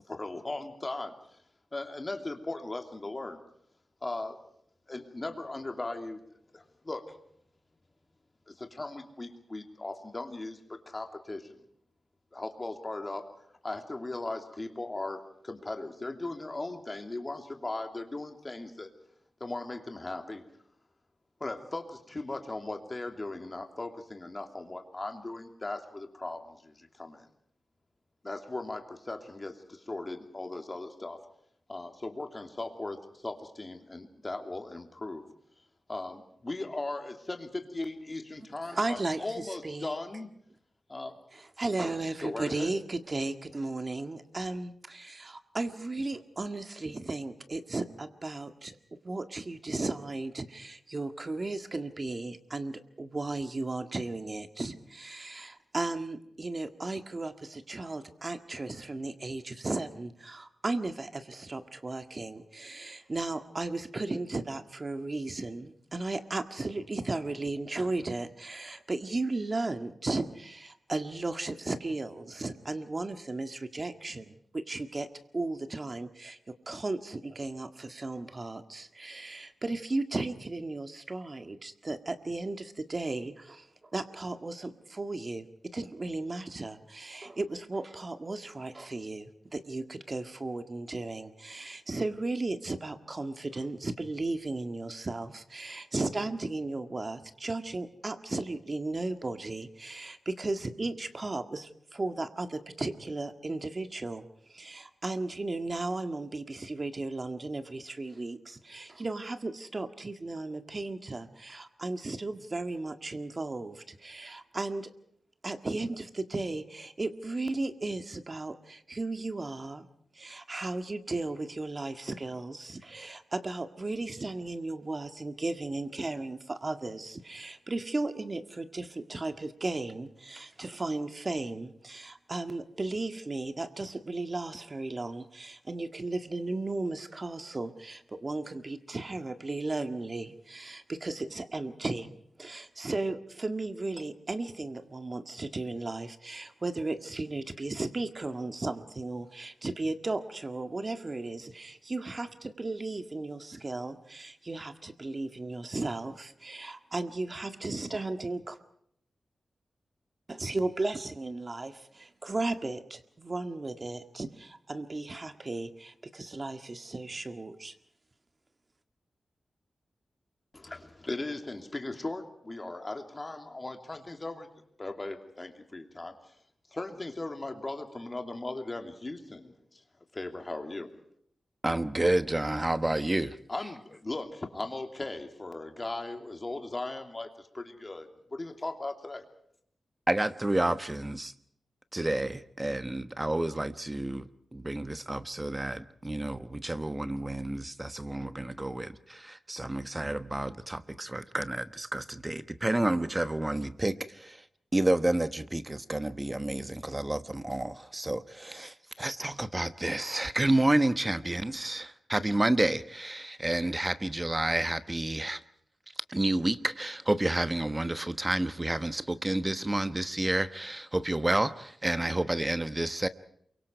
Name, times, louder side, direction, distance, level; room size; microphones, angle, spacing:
voice 1, 0.1-1.4 1.7-3.4 4.0-4.4 4.9-6.2 6.5-7.2 8.5-11.6 12.3-13.3 13.6-18.9 19.4-20.4 21.4-27.3 28.2-31.2 31.7-35.2 35.9-40.3 40.9-41.2 42.2-42.7 170.5-174.5 174.8-176.2 176.7-179.8 180.1-180.9 183.5-189.2, left 2 dB, 30° left, 2.9 m, -38 dB
voice 2, 38.7-39.9 41.3-75.1 75.3-76.4 76.7-104.2 104.5-114.9 115.4-119.9 120.1-142.1 142.4-158.6 160.3-167.8, right 2 dB, 35° right, 1.8 m, -35 dB
voice 3, 181.6-183.4 190.1-191.3 191.9-204.4 204.7-215.4 216.1-223.1, right 1 dB, 20° right, 1.1 m, -30 dB
28.5 x 24.0 x 4.6 m
wide cardioid pair, 105°, 0 cm